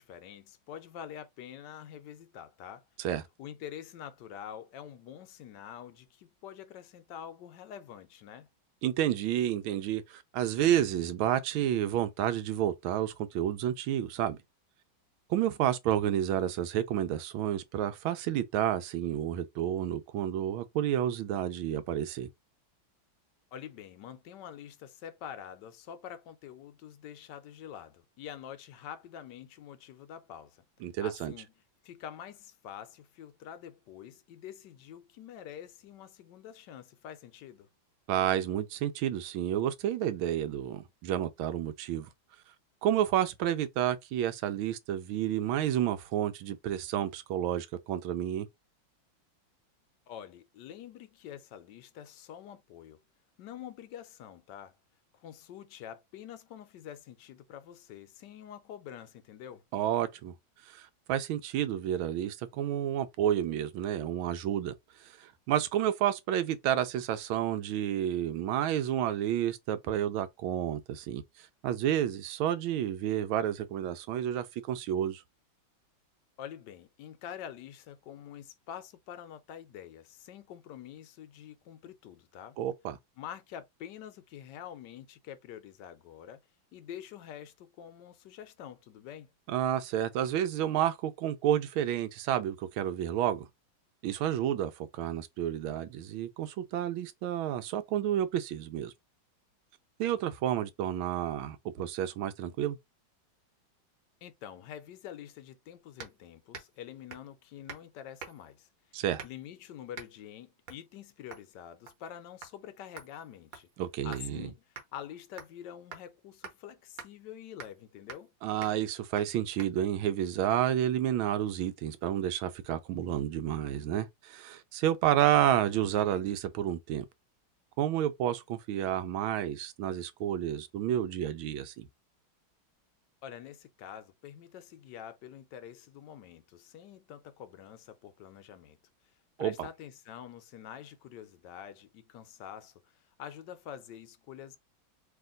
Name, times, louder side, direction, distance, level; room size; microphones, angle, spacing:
voice 1, 0.0-2.8 3.4-8.5 23.5-30.6 31.0-31.5 31.8-37.7 50.1-53.0 53.4-54.8 55.1-59.6 76.4-82.6 83.2-86.4 86.7-89.3 104.2-108.7 109.2-113.7 114.0-118.3 133.2-138.8 139.4-144.6, left 10 dB, 70° left, 1.1 m, -46 dB
voice 2, 8.8-14.4 15.3-22.3 30.8-31.3 38.1-42.1 42.8-48.5 59.7-60.3 60.7-64.7 65.0-71.2 71.6-75.2 82.6-83.0 89.5-93.5 94.0-98.9 100.0-102.8 108.9-109.2 113.8-114.5 118.4-127.0 127.8-131.9 139.4-139.7, right 11 dB, 85° right, 1.5 m, -30 dB
sound 1, 106.0-106.2 106.5-106.8 107.1-107.3 107.7-107.9 108.2-108.5 109.2-109.5 109.9-110.1 110.7-110.9 111.3-111.5 111.9-112.1 112.4-112.5 113.0-114.3 114.8-114.9 115.4-115.6 115.9-116.1 116.4-116.6 117.0-117.1 117.6-117.8 118.1-118.3 118.6-118.8 119.2-119.3 119.6-119.7, right 6 dB, 70° right, 1.7 m, -46 dB
3.3 x 2.9 x 3.7 m
omnidirectional pair, 2.2 m